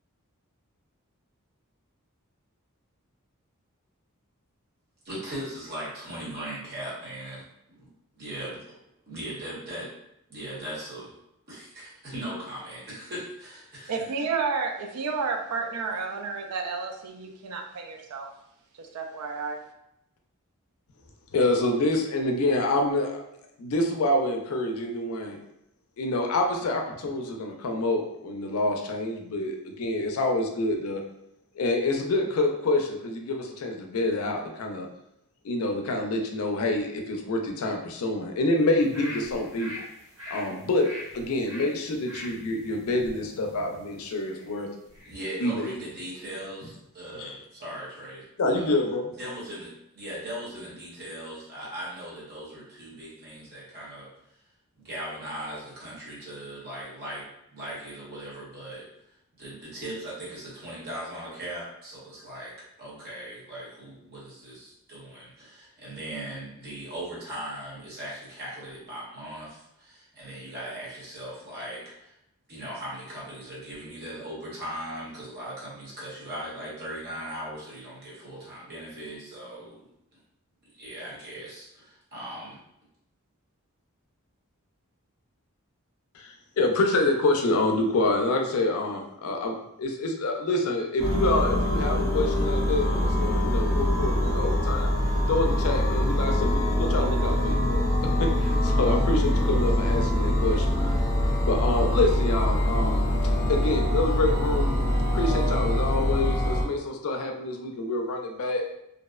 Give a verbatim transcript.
The tips is like twenty grand cap, man. Yeah, yeah, that that yeah, that's a no comment. If you are if you are a partner or owner of that L L C, you cannot pay yourself. Just F Y I. Yeah. So this, and again, I'm not, this is why I would encourage anyone. You know, obviously opportunities are going to come up when the laws change, but again, it's always good to, and it's a good question because you give us a chance to vet it out to kind of, you know, to kind of let you know, hey, if it's worth your time pursuing. And it may be to some people, um, but again, make sure that you, you're, you're vetting this stuff out to make sure it's worth it. Yeah, go read the details. Uh, sorry, Trey. No, you good, bro. Devil's in the, yeah, devil's in the details. I, I know that those are two big things that kind of galvanize the country to like like like it or whatever, but the, the tips I think it's a twenty thousand dollar cap, so it's like okay, like who what is this doing? And then the overtime is actually calculated by month, and then you gotta ask yourself like, you know, how many companies are giving you that overtime? Because a lot of companies cut you out at like thirty nine hours, so you don't get full time benefits. So yeah, I guess. Um, Yeah, appreciate that question on um, Duquad. And like I say, um, uh, I, it's it's uh, listen. If you uh, if you have a question like that, so, you know, real quick, all the time, throw it in the chat, man. We like some, we'll try to look out for you. So I appreciate you coming up and asking that question, man. But um, listen, y'all. Um, again, another great room. Appreciate y'all as always. Let's make some stuff happen this week, and we'll run it back.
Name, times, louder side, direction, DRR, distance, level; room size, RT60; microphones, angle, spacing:
voice 1, 5.0-7.9 8.1-8.6 9.1-9.9 10.3-11.1 11.5-14.1 45.0-48.8 49.2-54.1 54.8-58.8 59.4-62.5 62.8-72.1 72.5-79.9 80.7-82.6, right 1 dB, 45° right, -7 dB, 1.0 m, -39 dB
voice 2, 13.9-18.3 18.8-19.6, right 4 dB, 90° right, 4 dB, 0.3 m, -31 dB
voice 3, 21.3-23.2 23.6-25.4 26.0-31.0 31.6-34.9 35.4-39.8 40.3-44.7 45.4-45.6 47.2-47.4 48.4-49.0 86.1-94.9 95.3-97.8 98.2-101.0 101.4-104.7 105.1-108.6, left 2 dB, 70° left, 3 dB, 0.4 m, -27 dB
sound 1, 38.8-45.2 45.6-45.7, left 1 dB, 70° right, 0.7 m, -43 dB
sound 2, 91.0-106.6, left 1 dB, 15° left, 0.5 m, -24 dB
2.6 x 2.0 x 2.3 m, 0.80 s
head